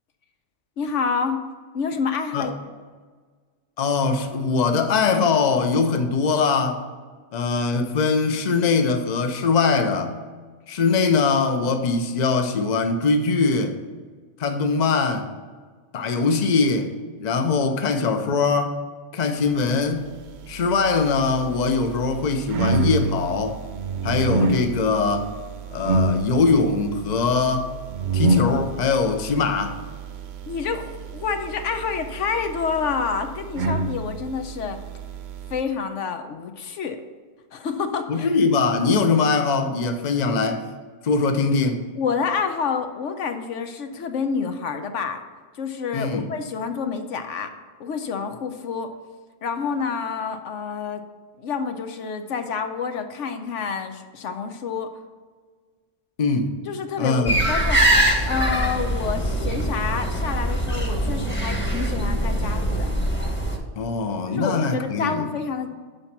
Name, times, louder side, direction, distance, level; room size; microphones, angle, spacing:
voice 1, 0.8-1.4 1.7-2.6 30.5-34.8 35.5-37.0 37.5-38.3 42.0-45.2 45.5-47.5 47.8-48.9 49.4-51.0 51.4-55.0 56.7-62.9 64.3-65.7, left 5 dB, 75° left, 1.1 m, -28 dB
voice 2, 3.8-6.8 7.3-10.2 10.7-13.8 14.4-15.3 15.9-18.8 19.1-20.1 20.5-23.6 24.0-25.3 25.7-27.8 28.1-29.8 38.1-40.6 41.0-41.8 45.9-46.3 56.2-56.5 57.0-57.4 63.8-65.3, left 4 dB, 40° left, 0.8 m, -22 dB
sound 1, 20.2-35.6, right 3 dB, 65° right, 0.9 m, -28 dB
sound 2, 57.3-63.6, right 1 dB, 10° left, 1.2 m, -23 dB
12.0 x 4.3 x 5.9 m
omnidirectional pair, 1.3 m